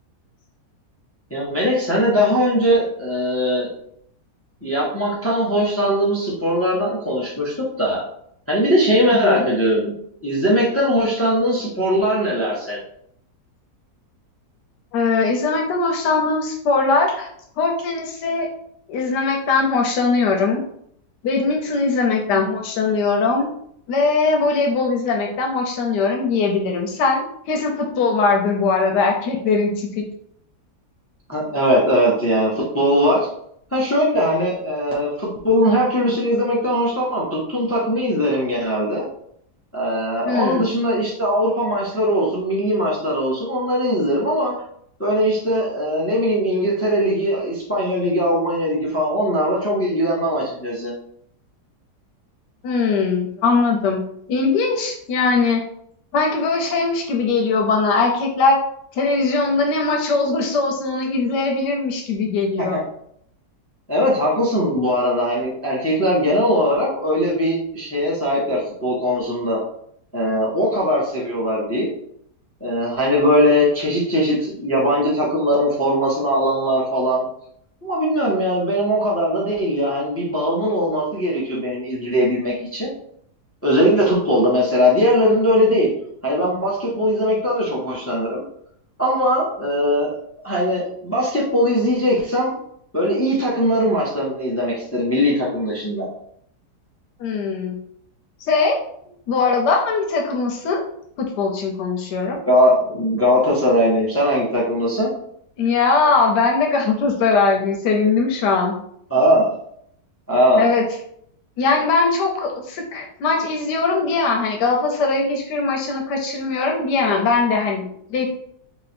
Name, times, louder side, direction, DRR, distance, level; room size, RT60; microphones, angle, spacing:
voice 1, 1.3-3.7 4.6-8.0 8.5-9.9 10.2-12.8 22.3-22.6 31.3-33.3 33.7-39.1 39.7-44.5 45.0-50.9 63.9-69.6 70.1-72.0 72.6-77.2 77.8-82.9 83.6-85.9 86.2-88.4 89.0-90.1 90.4-92.5 92.9-96.1 102.5-105.1 109.1-109.5 110.3-110.6, equal, 15° left, -5 dB, 0.6 m, -20 dB
voice 2, 14.9-17.3 17.6-18.5 18.9-20.6 21.2-23.5 23.9-30.0 40.2-40.7 52.6-54.0 54.3-55.6 56.1-58.6 58.9-62.8 97.2-97.8 98.4-98.8 99.3-100.8 101.2-102.4 105.6-108.7 110.6-110.8 111.6-118.3, left 4 dB, 90° left, 2 dB, 1.2 m, -20 dB
3.1 x 2.8 x 4.2 m, 0.69 s
omnidirectional pair, 1.8 m